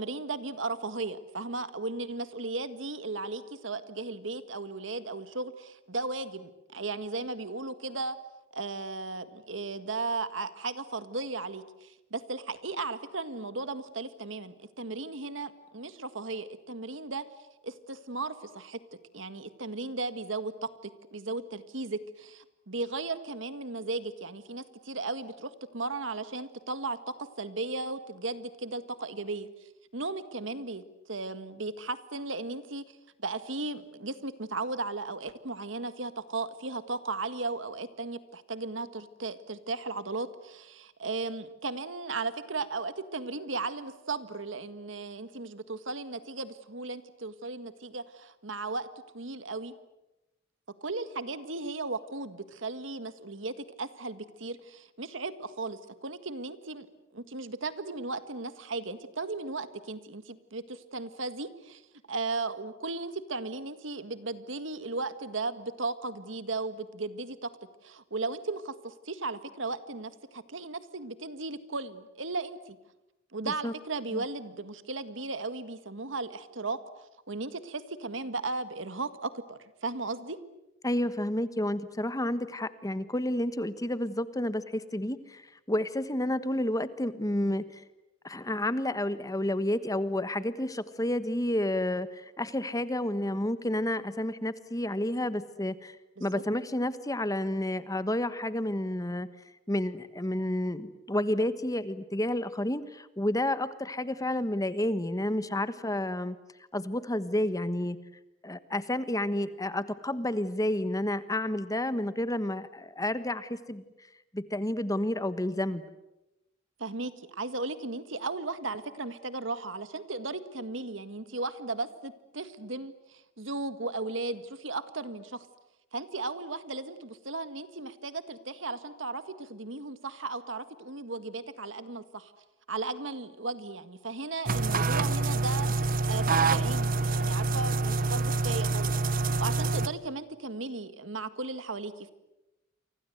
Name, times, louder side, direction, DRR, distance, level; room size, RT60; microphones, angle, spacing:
voice 1, 0.0-8.2 8.5-17.3 17.6-18.8 19.1-29.5 29.9-32.9 33.2-48.9 49.1-49.7 50.8-56.9 57.1-61.8 62.1-67.5 67.8-72.8 73.3-80.4 96.2-96.4 116.8-125.5 125.9-132.3 132.7-142.1, right 3 dB, 80° right, 12 dB, 1.8 m, -36 dB
voice 2, 80.8-87.8 88.2-99.3 99.7-106.4 106.7-108.0 108.4-113.8 114.3-115.8, left 1 dB, 20° left, 13 dB, 1.3 m, -30 dB
sound 1, 134.5-139.9, right 3 dB, 45° right, 1.1 m, -27 dB
29.5 x 25.0 x 8.0 m, 0.95 s
head